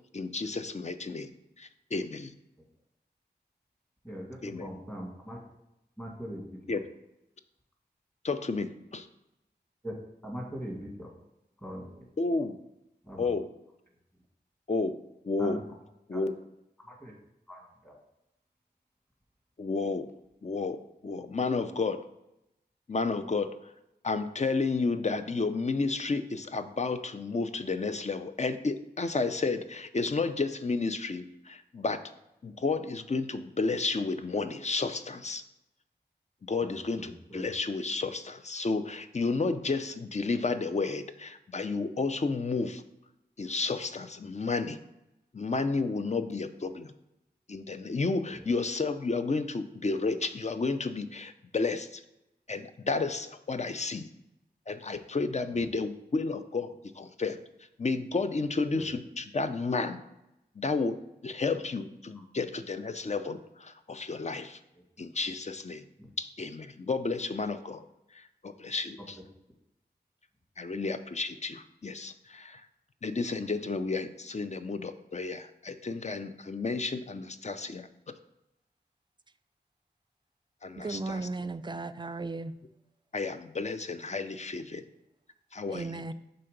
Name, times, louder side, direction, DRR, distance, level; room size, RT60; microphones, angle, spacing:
voice 1, 0.1-1.3 1.6-2.3 4.4-4.7 6.7-6.8 8.2-9.1 12.2-12.6 13.2-13.5 14.7-15.0 15.2-15.6 16.1-16.3 19.6-20.1 20.4-22.1 22.9-23.6 24.0-32.0 32.4-35.4 36.5-42.8 43.4-44.8 45.3-46.9 47.5-52.0 52.5-54.1 54.7-57.4 57.8-60.0 60.6-61.0 61.2-64.6 65.0-65.8 66.2-67.9 68.1-69.2 70.6-72.6 73.0-77.9 80.6-81.2 83.1-84.8 85.5-86.1, left 3 dB, 40° left, 10 dB, 0.5 m, -32 dB
voice 2, 4.0-5.4 6.0-6.8 9.8-9.9 10.2-11.1 11.6-12.1 13.0-13.3 15.4-15.6 16.1-16.2 16.8-17.2 17.5-18.0 32.5-32.6 36.6-37.5 48.3-48.5 55.5-55.7 58.7-58.9 62.1-62.2 64.7-64.8 66.0-66.1 69.0-69.1, equal, 15° left, -1 dB, 2.1 m, -41 dB
voice 3, 80.8-82.5 85.7-86.1, right 3 dB, 25° right, 12 dB, 0.3 m, -35 dB
5.6 x 3.9 x 5.1 m, 0.88 s
wide cardioid pair, 50°, 18 cm